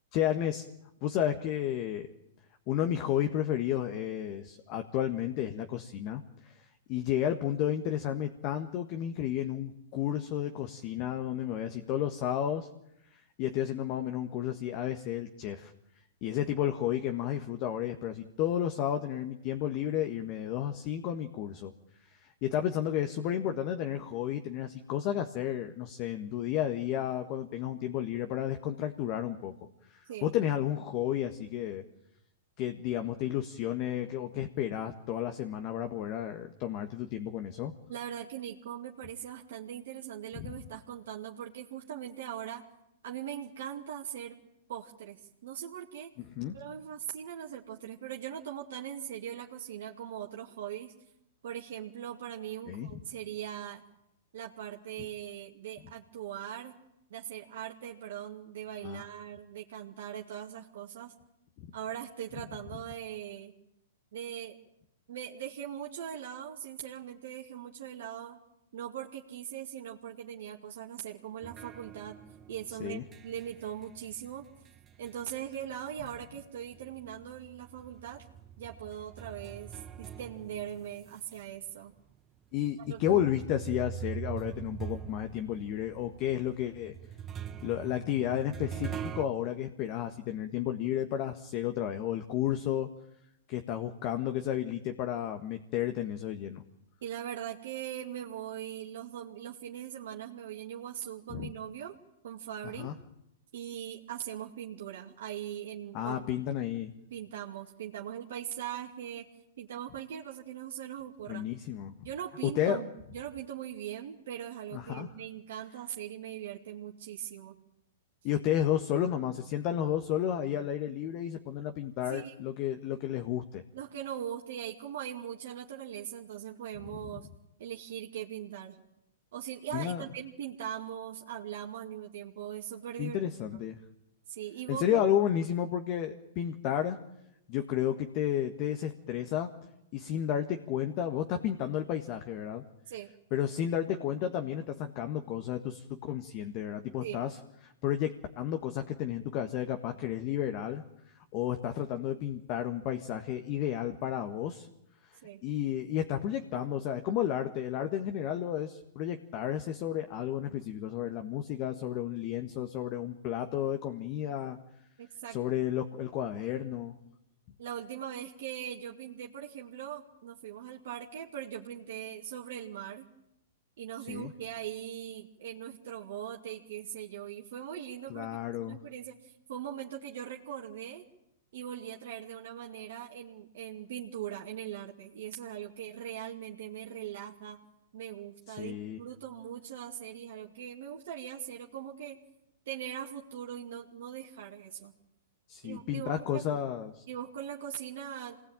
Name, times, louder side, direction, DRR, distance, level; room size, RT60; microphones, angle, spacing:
voice 1, 0.1-0.7 1.0-2.1 2.7-12.7 13.1-15.7 16.2-21.7 22.2-29.5 29.9-31.8 32.6-37.8 40.3-40.5 46.2-46.6 52.7-53.0 58.8-59.0 61.6-61.7 72.8-73.0 82.5-86.9 87.6-92.9 93.5-96.6 101.3-101.5 102.8-102.9 105.9-106.9 111.3-111.9 112.5-112.8 114.7-115.1 118.2-123.6 129.7-130.0 133.0-133.8 134.7-137.0 137.5-139.5 139.9-142.6 143.3-147.4 147.6-150.8 151.3-154.7 155.4-164.6 165.3-167.0 174.1-174.3 178.1-178.8 188.5-189.0 195.5-197.0, left 11 dB, 45° left, 7 dB, 1.7 m, -32 dB
voice 2, 37.9-42.7 43.0-44.4 44.7-46.1 46.5-50.9 51.4-53.8 54.3-56.8 57.1-61.1 61.7-63.5 64.1-64.6 65.1-68.4 68.7-72.2 72.5-74.4 75.0-78.3 78.6-81.9 82.9-83.2 97.0-101.9 102.2-102.9 103.5-106.2 107.1-109.3 109.6-111.4 112.0-117.6 122.1-122.3 123.7-127.3 127.6-128.8 129.3-133.2 134.3-135.0 142.9-143.1 147.0-147.2 155.2-155.4 165.0-165.4 167.6-173.1 173.8-181.0 181.5-187.6 187.9-192.2 192.7-194.9 195.6-196.5 197.1-198.4, right 10 dB, 65° right, 0 dB, 2.4 m, -40 dB
sound 1, 71.4-76.4 76.7-81.4 82.0-82.1 82.8-89.2, right 9 dB, 25° right, 1.2 m, -43 dB
26.0 x 19.5 x 9.1 m, 0.85 s
hypercardioid pair, 120°, 0 cm